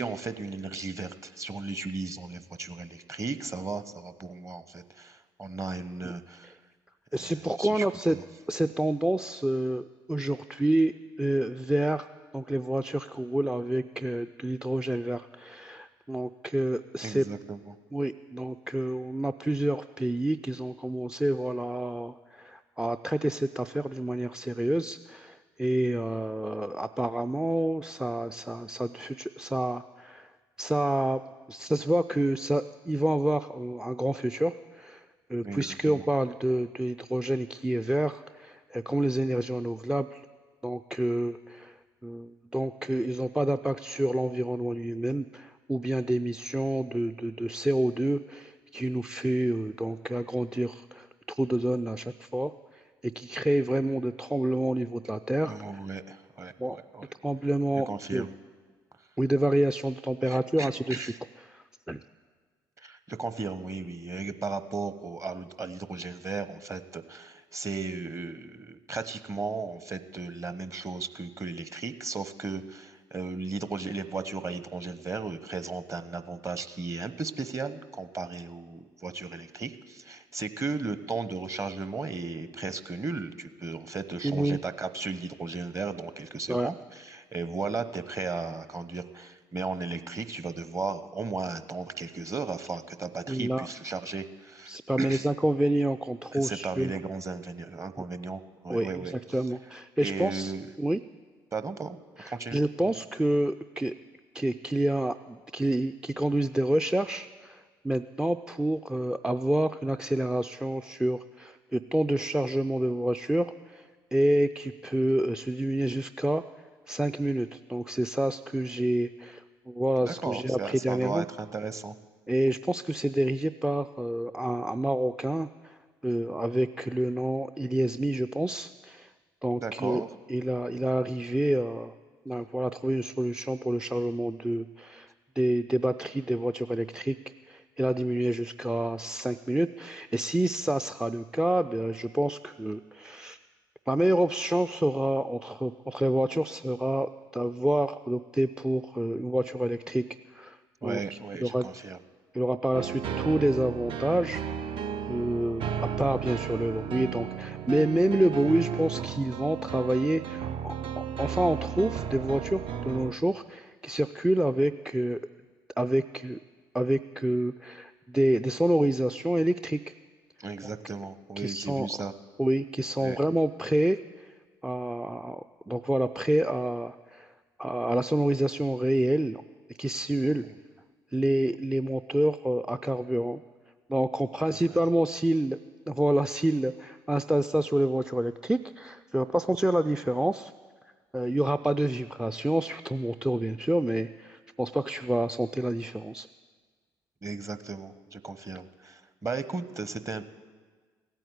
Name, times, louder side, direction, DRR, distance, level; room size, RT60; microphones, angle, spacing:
voice 1, 0.0-6.6 7.2-8.2 17.0-17.8 35.4-36.0 55.4-57.1 57.9-58.3 60.2-61.2 62.8-95.3 96.3-99.1 100.0-100.7 101.5-102.0 102.3-103.0 120.0-121.9 129.5-130.1 150.8-152.0 170.4-172.1 173.0-173.2 180.4-180.5 184.5-184.8 197.2-200.3, right 4 dB, 25° right, 11 dB, 0.9 m, -36 dB
voice 2, 7.1-8.2 8.5-12.1 12.3-17.2 17.9-30.3 30.6-31.2 31.5-40.2 40.6-41.8 42.0-55.6 56.6-56.8 57.2-58.3 59.2-61.1 61.5-62.0 84.2-84.6 86.5-86.7 93.3-93.7 94.7-96.9 98.0-98.1 98.7-100.5 100.8-101.0 102.2-103.9 104.3-116.4 116.9-121.3 122.3-125.8 126.0-129.1 129.4-130.0 130.3-131.9 132.3-137.2 137.5-143.4 143.9-150.0 150.3-151.7 152.3-154.4 154.7-154.8 155.1-160.7 161.2-165.2 165.8-166.4 166.7-169.8 171.4-171.9 172.4-174.3 174.6-177.3 177.6-179.4 179.8-180.4 181.1-183.4 183.9-185.6 185.9-190.5 191.1-196.3, right 1 dB, 5° right, 12 dB, 0.4 m, -28 dB
sound 1, 152.7-163.1, right 8 dB, 50° right, 0.6 m, -34 dB
16.0 x 9.1 x 8.1 m, 1.5 s
figure-of-eight pair, 50°, 11 cm